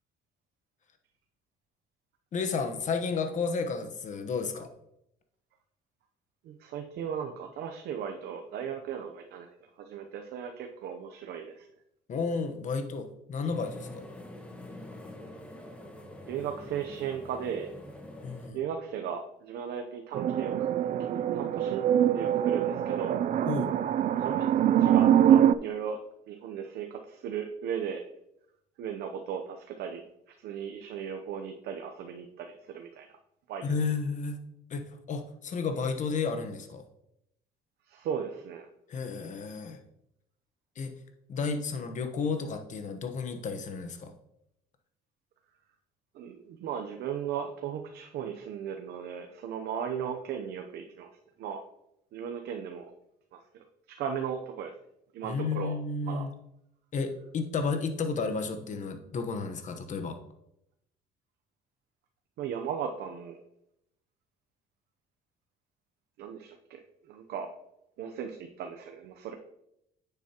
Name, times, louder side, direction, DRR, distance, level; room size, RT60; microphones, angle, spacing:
voice 1, 2.3-4.7 12.1-14.0 18.2-18.6 23.5-23.7 33.6-34.4 34.7-36.8 38.9-39.8 40.8-40.9 41.3-44.1 55.2-56.3 56.9-60.2, left 4 dB, 45° left, 7 dB, 1.1 m, -32 dB
voice 2, 6.4-9.5 9.8-11.7 16.3-17.7 18.5-20.5 20.9-21.8 22.1-23.1 24.2-24.4 24.8-26.0 26.3-28.0 28.8-30.0 30.4-33.1 33.5-33.6 37.9-38.7 46.1-51.1 51.4-51.6 52.1-52.9 53.3-53.4 53.9-54.7 55.1-55.7 56.1-56.2 62.4-63.4 66.2-67.5 68.0-69.3, right 8 dB, 75° right, 4 dB, 0.7 m, -36 dB
sound 1, 13.5-18.5, left 1 dB, 5° left, 1.2 m, -45 dB
sound 2, 20.1-25.5, right 10 dB, 50° right, 0.4 m, -24 dB
9.2 x 7.1 x 2.9 m, 0.81 s
cardioid pair, 110°, 17 cm